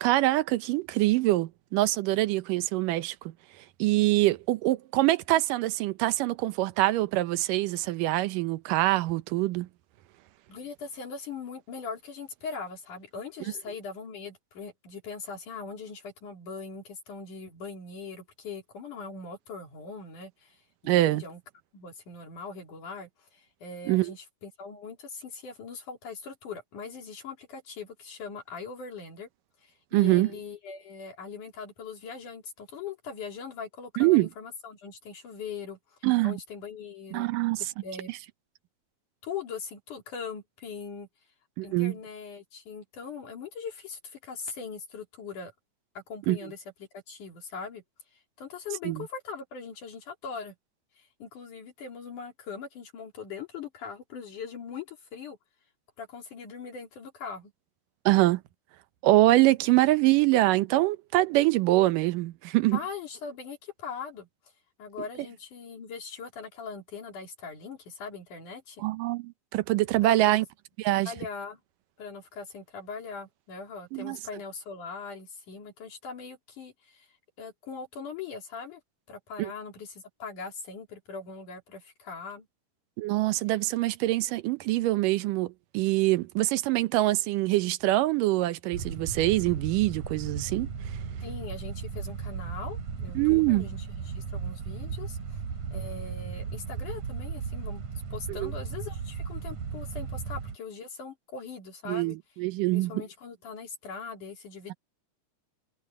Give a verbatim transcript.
Caraca, que incrível! Nossa, adoraria conhecer o México. E o, o- como é que tá sendo assim? Tá sendo confortável pra vocês essa viagem, o carro, tudo? Guria, tá sendo assim muito melhor do que a gente esperava, sabe? Antes de sair, dava um medo pre- de pensar assim, ah, onde a gente vai tomar banho, em questão de banheiro, porque como não é um motorhome, né? É. Entende? É um carro assim normal, regular. É, a Uhum. gente pensava muito assim se ia nos faltar estrutura. Mas existe um aplicativo que se chama iOverlander e Uhum. ele é alimentado pelos viajantes. Então todo mundo que tá viajando vai colocando ali Hum. informação de onde tem chuveiro, Ah, onde tem banheiro, Nossa, que é, perfeito. tudo assim, tudo, camping, Uhum. internet. Então, é muito difícil tu ficar sem estrutura acompanhando Uhum. esse aplicativo, sabe? Então tá sendo bem Sim. confortável pra gente, a gente adora. Inclusive, temos uma cama que a gente montou dentro do carro para os dias de muito frio, pra conseguir dormir dentro do carro. Aham. Olha que maravilha! Então tá bem de boa mesmo. Ah, a gente tá bem equipado. Agora a gente investiu até naquela antena da Starlink, sabe, internet, Para poder pra trabalhar ficar sem enquanto viaja. trabalhar, pra não ficar sem trabalhar, né? Aham. Temos Nossa. painel solar em cima, então a gente tá meio que é, com autonomia, sabe? Pra parar, não precisa pagar sempre por algum lugar pra ficar. Nossa, deve ser uma experiência incrível mesmo. E vocês também estão, assim, registrando a experiência de vocês em vídeo, coisas assim? Sim, a gente fez um canal no YouTube onde a Hum. gente registra alguns vídeos. É, Instagram também, assim, vamos postando. Às vezes a gente fica um tempo sem postar, porque os dias são corridos, sabe? Sim, imagino. Principalmente quando tá na estrada, e aí se divide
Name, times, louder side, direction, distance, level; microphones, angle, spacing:
voice 1, 0.0-3.2 3.8-9.7 20.8-21.2 23.9-24.1 29.9-30.3 34.0-34.3 36.0-36.4 37.1-37.6 41.6-41.9 46.3-46.5 48.8-49.1 58.1-58.4 59.0-62.8 68.8-70.5 70.8-71.1 73.9-74.2 79.4-79.5 83.0-91.0 93.2-93.7 98.3-98.5 101.9-103.0, right 17 dB, 85° right, 2.4 m, -24 dB
voice 2, 10.5-20.6 20.8-21.4 21.7-29.3 29.6-36.0 36.2-37.3 37.8-38.1 39.2-41.1 41.6-45.5 45.9-46.6 47.1-47.8 48.4-50.5 51.0-55.4 56.0-57.5 62.7-64.3 64.8-68.9 70.0-70.2 71.1-71.6 72.0-77.1 77.4-78.8 79.1-82.5 91.2-95.4 95.7-97.8 98.1-102.2 102.7-104.7, left 5 dB, 70° left, 4.4 m, -41 dB
sound 1, 88.7-100.6, right 6 dB, 60° right, 4.1 m, -36 dB
omnidirectional pair, 3.7 m